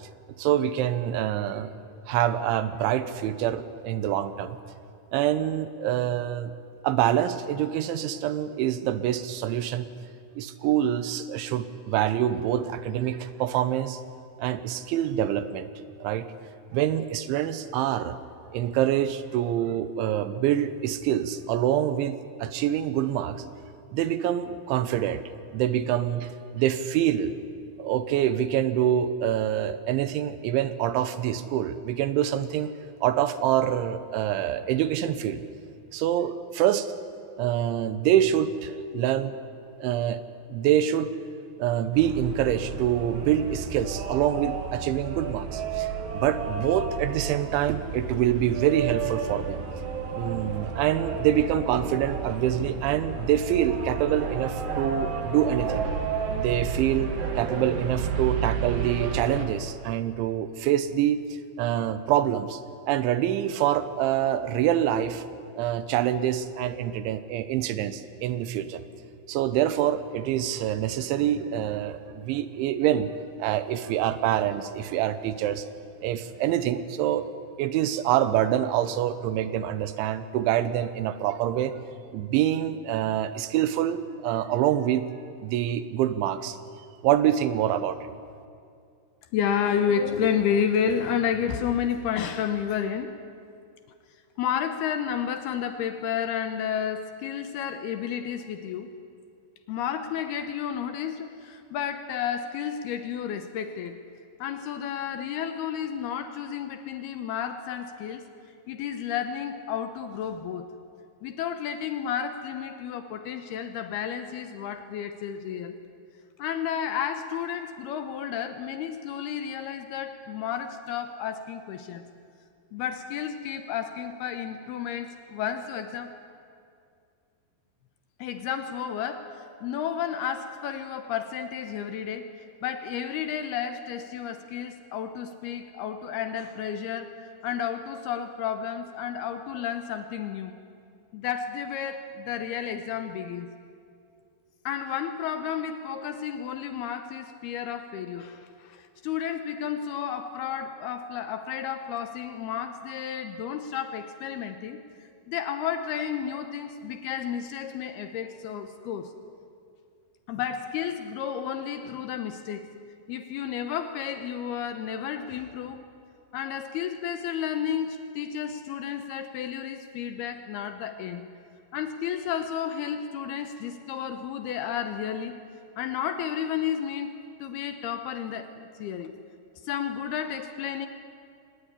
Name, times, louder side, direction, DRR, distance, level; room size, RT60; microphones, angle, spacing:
voice 1, 0.4-1.7 2.1-4.6 5.1-6.5 6.8-9.9 10.4-14.0 14.4-15.7 16.0-16.3 16.7-18.2 18.5-23.5 23.9-25.2 25.5-27.3 27.8-32.7 33.0-35.4 35.9-37.0 37.4-39.4 39.8-40.2 40.5-41.1 41.6-49.6 50.2-55.9 56.3-61.2 61.6-62.6 62.9-65.2 65.6-68.8 69.3-73.1 73.4-75.7 76.0-77.3 77.6-81.7 82.1-85.1 85.4-86.6 87.0-88.0, right 11 dB, 85° right, 13 dB, 3.3 m, -26 dB
sound 1, 41.9-59.5, right 6 dB, 50° right, 2.6 m, -31 dB
voice 2, 89.3-93.1 94.4-98.9 99.7-104.0 104.4-108.3 108.7-110.7 111.2-115.8 116.4-122.0 122.7-126.1 128.2-137.1 137.4-140.6 141.1-143.5 144.7-159.1 160.3-162.7 163.1-165.8 166.3-171.3 171.7-175.4 175.8-177.1 177.4-178.5 178.8-179.1 179.6-180.9, left 8 dB, 75° left, 9 dB, 2.6 m, -31 dB
23.5 x 19.0 x 9.8 m, 2.4 s
omnidirectional pair, 5.3 m